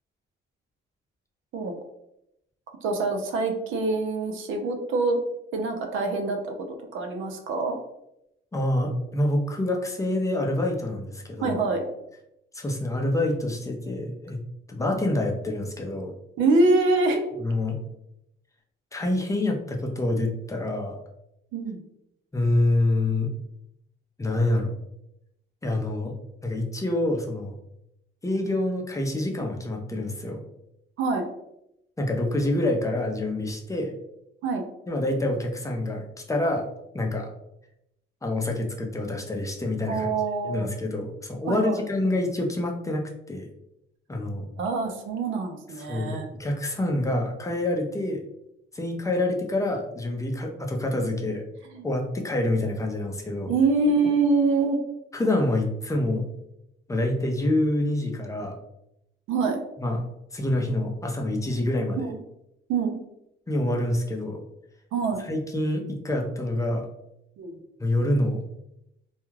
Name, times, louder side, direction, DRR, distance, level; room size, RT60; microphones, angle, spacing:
voice 1, 2.8-5.2 5.5-7.8 11.4-11.8 16.4-17.3 21.5-21.8 31.0-31.3 34.4-34.6 39.9-40.7 41.5-41.8 44.6-46.3 51.7-51.9 53.5-54.8 59.3-59.6 62.0-62.2 62.7-63.0 64.9-65.2 67.4-67.6, right 3 dB, 85° right, 4 dB, 0.5 m, -25 dB
voice 2, 8.5-11.6 12.5-14.4 14.7-16.1 17.4-17.8 18.9-21.0 22.3-23.3 24.2-24.7 25.6-26.1 26.4-27.5 28.2-30.4 32.0-33.9 34.9-36.7 36.9-37.3 38.2-40.1 40.4-43.5 44.1-44.5 45.8-48.2 48.7-51.4 51.8-53.5 55.1-56.2 56.9-58.6 59.8-60.0 60.3-62.1 63.5-64.4 65.2-66.9 67.8-68.4, left 1 dB, 15° left, 1 dB, 0.5 m, -26 dB
2.3 x 2.2 x 3.1 m, 0.81 s
cardioid pair, 90°, 20 cm